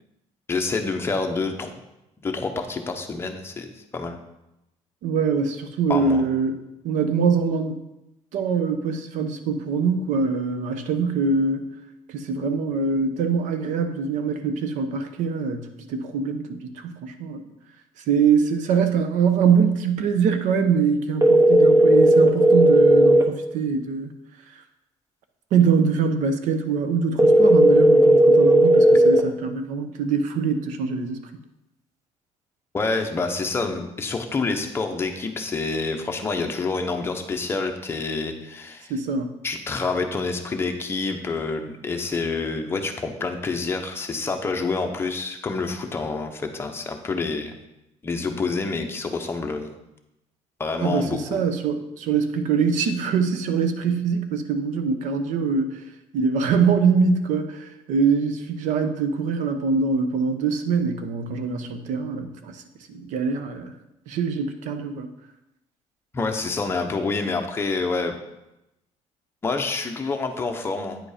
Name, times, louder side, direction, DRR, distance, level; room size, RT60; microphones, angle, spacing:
voice 1, 0.5-1.7 2.2-4.2 5.9-6.2 32.7-38.9 39.4-47.5 48.0-49.7 50.6-51.4 66.1-68.1 69.4-71.0, left 3 dB, 20° left, 4 dB, 0.8 m, -27 dB
voice 2, 5.0-7.8 8.3-11.7 12.1-17.4 18.1-24.1 25.5-31.2 38.9-39.3 50.8-55.8 56.1-62.6 62.9-63.7 64.1-65.1, right 5 dB, 80° right, 8 dB, 0.8 m, -23 dB
sound 1, 21.2-23.2 27.2-29.2, right 1 dB, 25° right, 0.9 m, -14 dB
9.2 x 5.0 x 5.0 m, 0.91 s
cardioid pair, 165°, 13 cm